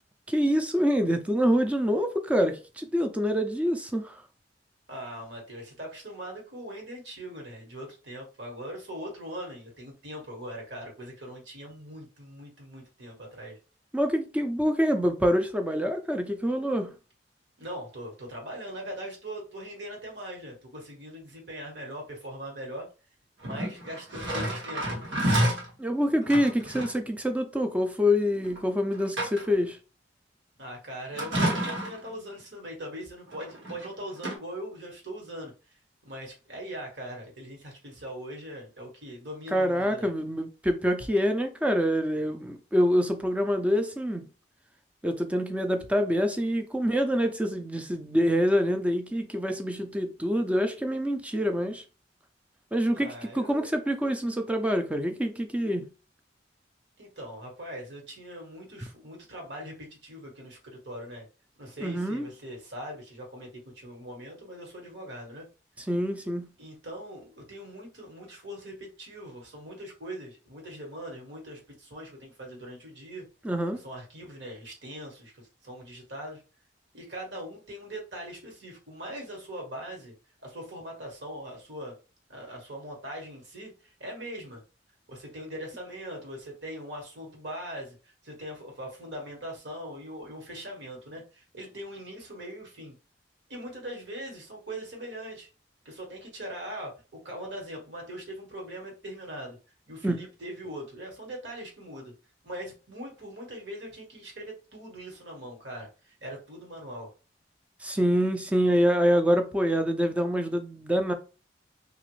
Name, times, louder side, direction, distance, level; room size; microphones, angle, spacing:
voice 1, 0.3-4.2 13.9-16.9 25.8-29.8 39.5-44.3 45.0-51.8 52.7-55.9 61.8-62.3 65.9-66.5 73.4-73.8 100.0-100.2 107.8-111.1, equal, 5° right, 0.4 m, -26 dB
voice 2, 4.9-13.6 17.6-22.9 23.4-24.9 30.6-35.8 36.0-40.1 52.9-53.7 57.0-61.3 61.6-65.5 66.6-73.3 73.7-76.4 76.9-80.1 80.4-82.0 82.3-84.6 85.1-92.9 93.5-95.5 95.8-99.6 99.9-102.1 102.4-107.1, equal, 65° right, 1.3 m, -41 dB
sound 1, 23.4-25.7 26.2-27.0 28.4-28.6 28.9-29.7 31.1-32.1 33.3-33.9 34.2-34.4, right 1 dB, 85° right, 1.3 m, -29 dB
3.0 x 2.4 x 3.1 m
head